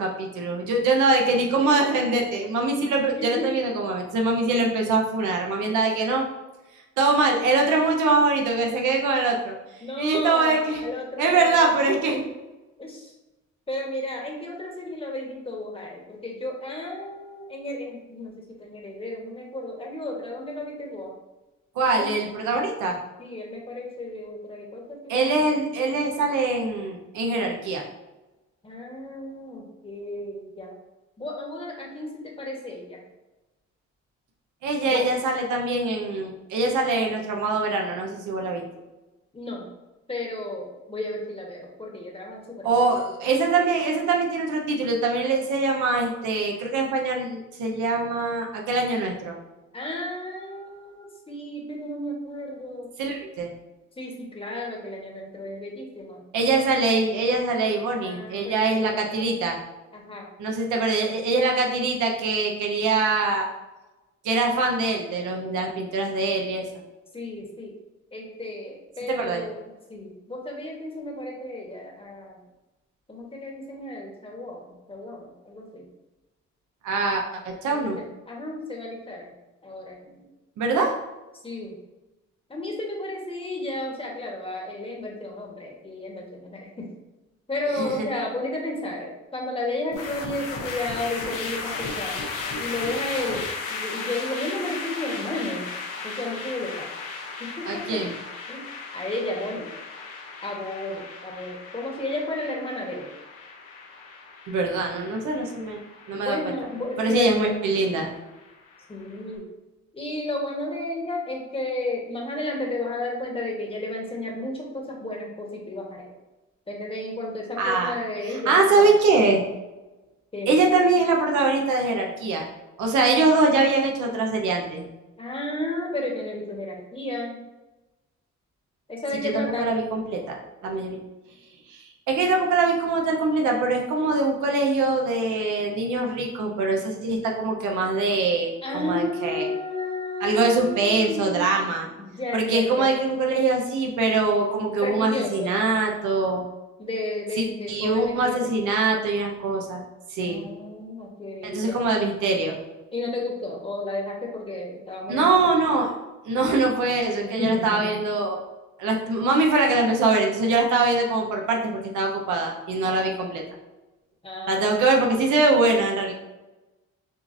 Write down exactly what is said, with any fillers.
Capítulo. Yo, yo andaba de que ni cómo defenderte. Mami sí lo... Yo lo estoy viendo como mami. Entonces mami sí lo empezó a funar. Mami andaba de que no. Todo mal. El otro es mucho más bonito, que se quede con el otro. No, y yo estaba de que... Es verdad, pero es que... Pero mira, ¿en qué otra serie lo habéis visto vos a él? Porque yo... Ah, en el... No sé si está en el heredero, no me acuerdo. Hay otra, ¿dónde lo viste vos? ¿Cuál? ¿El protagonista? Sí, él me parece de otra. Él, es, él es, sale en, en Jerarquía. Ah, ok, ya. ¿A quién se te parece ella? Ella, ella sale también en... Ella sale en Nuestro Amado Verano, no sé si vos la viste. No, pero voy a ver si la veo, porque ella trabaja súper bien. Oh, esa también, esa también tiene otro título, también se llama, este, creo que en español se llama Aquel Año Nuestro. Ah, sí, pero no me acuerdo. ¿Sí lo viste? Sí, sí, claro, Aquel Año Nuestro es bellísimo. Ella sale ahí, ella sale ahí, Bonnie, ella es la catirita. Ajá. No sé si te acuerdas, ella es la catirita que quería... que era fan de él, de, los, de las pinturas de él y eso. Sí, sí. Este, ¿Sí te acuerdas? Sí. ¿Vos sabías que se me parece ella? A, ¿Cómo que le dicen a él? Chauón, Chauón, algo así. ¿A, a Chauno? Ajá, se va a alistar ahora. ¿Verdad? Sí. A mí se me parece ella, o sea, claro, él es en versión hombre y ella en versión mujer. Pero, o sea, ponete a pensar, cuando la veías que yo había estudiado y y lo veo a él, y yo digo, yo no me parece mi hermano, porque no puedo dejar. ¿A quién? A ella, bueno. A vos, a vos. Como si ella fuera la hermana de él. ¿Verdad? No, no sé, no sé, me, no me doy cuenta. Pero sí, ella es muy linda. Sí. Y lo bueno de ella es que más adelante te vas a dar cuenta de que ella le va a enseñar muchas cosas buenas, positivas a él. Desde en cuanto a esa ah. cosa de ella. Ah, ¿sabes qué? ¿Qué? Ella también es la protagonista de Jerarquía. O sea, ellos dos ya habían hecho otra serie antes. Ah, pero yo no he visto Jerarquía. Esa sí, yo tampoco la vi completa. También. Es que tampoco la vi como tal completa, pero es como de un colegio de niños ricos, pero esa sí está como que más de... como ah. de que... algo de suspenso, drama. Ya, porque es como de que un colegio así, pero como que hubo un asesinato. De, de, sí, de, y hubo un asesinato y unas cosas. Sí. Ah, okay. Entonces como de misterio. ¿Y no te gustó? ¿O la dejaste porque estaba muy... No, no, no, no fue eso, es que yo la estaba viendo... La, mami fue la que la empezó a ver, entonces yo la estaba viendo como por partes porque estaba ocupada y no la vi completa. Ah. La tengo que ver porque sí se ve buena en realidad.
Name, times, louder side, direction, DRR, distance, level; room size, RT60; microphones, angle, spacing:
voice 1, 0.0-6.3 7.0-9.5 10.0-10.8 11.2-12.3 21.8-23.0 25.1-27.8 34.6-38.6 42.6-49.3 53.0-53.5 56.3-59.6 60.4-63.5 64.2-66.6 69.1-69.4 76.8-78.0 80.6-80.9 87.7-88.1 97.6-98.1 104.5-105.8 106.1-106.6 107.0-108.1 117.6-118.0 118.2-119.4 120.5-122.5 122.8-124.9 129.2-131.0 131.7-139.5 140.2-141.9 142.3-146.5 147.4-149.8 150.1-150.4 151.4-152.5 155.1-155.9 156.2-158.4 158.8-163.4 164.5-166.1, right 3 dB, 80° right, 1 dB, 1.0 m, -23 dB
voice 2, 3.1-3.5 9.8-11.6 12.1-12.2 12.8-13.0 13.7-18.3 18.6-21.1 21.8-22.1 23.2-25.5 28.6-30.7 31.2-32.1 32.4-33.0 34.8-35.0 39.3-39.6 40.1-42.9 49.7-52.9 54.0-56.2 58.0-59.0 59.9-60.3 67.1-67.7 68.1-69.6 69.9-72.4 73.1-74.6 74.9-75.8 78.3-79.3 79.6-80.3 81.4-81.7 82.5-86.7 87.5-92.1 92.6-95.7 96.0-96.8 97.6-97.7 98.5-98.6 98.9-99.7 100.4-103.0 106.2-107.6 108.9-109.4 109.9-116.1 116.7-118.9 120.3-120.5 125.2-127.4 128.9-129.7 138.6-141.5 142.0-142.9 144.8-145.6 146.8-148.3 150.2-151.8 152.9-155.5 157.4-157.9 162.8-163.1 164.2-164.7, left 2 dB, 20° left, -1 dB, 1.3 m, -32 dB
sound 1, 89.9-109.2, left 4 dB, 90° left, 0.9 m, -36 dB
6.5 x 2.7 x 2.6 m, 1.1 s
cardioid pair, 90°, 30 cm